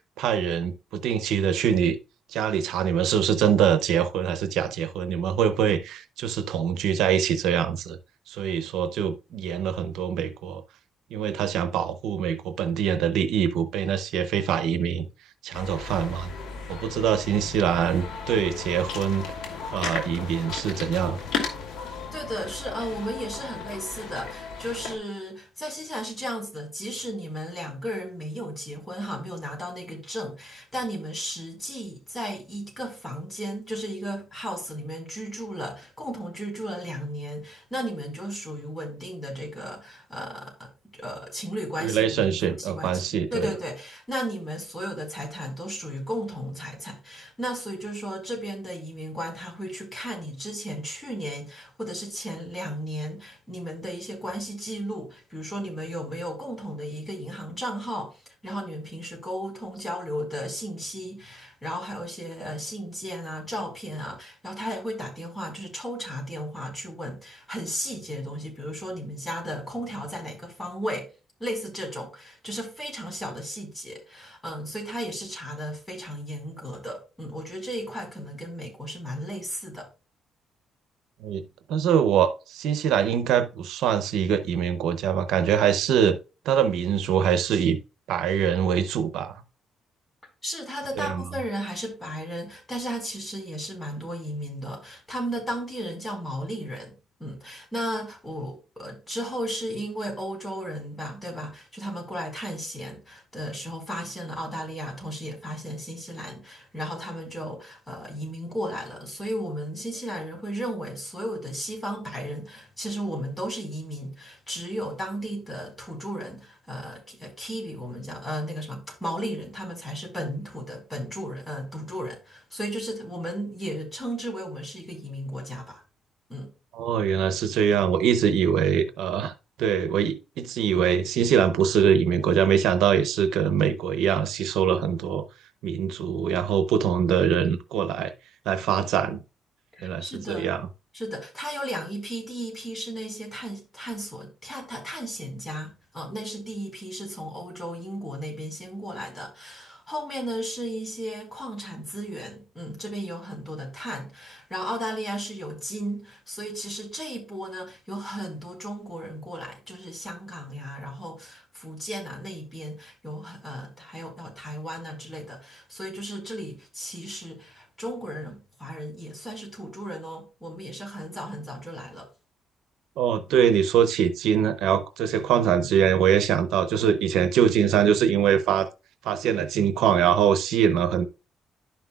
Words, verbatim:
派人不定期的去你家里查你们是不是真的结婚还是假结婚，你们会不会就是同居在一起这样子。所以说就严了很多美国，因为他想保护美国本地人的利益不被那些非法移民抢走饭碗。我不知道新西兰对结婚呃移民是怎样。对的，是啊，呃我们也是很类似的，就是在新西兰是这样子的，即使你们两个人没有结婚哈，没有拿到那个证，但你们实际在一个房间，就是一个 house 里面居住了，共同居住了两年，那你们就属于稳定的这个呃呃情侣关系、relationship 的关系。对对对，那你们所有的财产都属于共同财产。那所以就是说，这边的移民官他会去看你之前去年或者是前两年你们的一些关系记录，比如说你们有没有共同的一个银行账号，然后你们平时沟通交流的信息，然后还有一些呃信件啊、照片啊，然后他也会打电话，就是抽查电话去问很细节的东西，比如说你们家的空调在哪个方位，类似这种，就是非常小的细节。嗯，所以他也是查的非常严格的。嗯，我觉得这一块可能跟美国是蛮类似的。嗯，但是我新西兰应该不算是一个移民国家吧，感觉还是它的民族还是以白人为主吧，是他的大部分这样吗？人还是白人，但是他其实也是蛮多移民的。他们的当地人叫毛利人。嗯，那我呃之后是因为欧洲人吧，对吧？就他们过来探险的时候发现了澳大利亚，同时也发现新西兰，然后他们就呃移民过来了。所以我们新西兰人会认为所有的西方白人，其实我们都是移民，只有当地的土著人。呃呃 Kiwi 我们叫呃那个什么毛利人，他们才是本土的本住人呃土著人，所以就是我们也称之为我们是一个移民国家吧。嗯。哦，原来是这样，我一直以为，呃，对，我一一直以为新西兰不是个移民国家，没想到也是跟美国一样，吸收了很多民族，然后不同的人过来来发展，原来是这是的，样。是的，它有两一批，第一批是那些探探索探探探险家，呃，那是第一批是从欧洲英国那边先过来的。后面呢是一些矿产资源，嗯，这边有很多的碳，然后澳大利亚是有金，所以其实这一波呢有很多中国人过来，就是香港呀，然后福建啊那一边有呃还有呃台湾啊之类的，所以就是这里其实中国人、华人也算是土著人哦，我们也是很早很早就来了。哦，对，你说起金，然后这些矿产资源，我也想到，就是以前旧金山就是因为发发现了金矿，然后吸引了很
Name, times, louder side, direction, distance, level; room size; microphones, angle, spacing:
voice 1, 0.2-2.0 2.3-8.0 8.3-10.6 11.1-15.1 15.4-16.3 16.7-19.2 19.7-21.2 41.8-43.5 81.2-81.4 81.7-86.2 86.5-87.8 88.1-89.3 91.0-91.2 126.7-129.3 129.6-135.2 135.6-138.1 138.5-139.2 139.8-140.6 173.0-178.7 179.0-181.1, right 8 dB, 85° right, 0.7 m, -23 dB
sound 1, 15.5-25.0, left 5 dB, 80° left, 2.4 m, -35 dB
voice 2, 22.1-43.0 43.3-71.1 71.4-79.9 90.4-125.8 126.3-126.5 139.7-140.5 140.9-172.1, equal, 15° left, 4.5 m, -35 dB
11.5 x 5.8 x 2.4 m
cardioid pair, 90°, 0 cm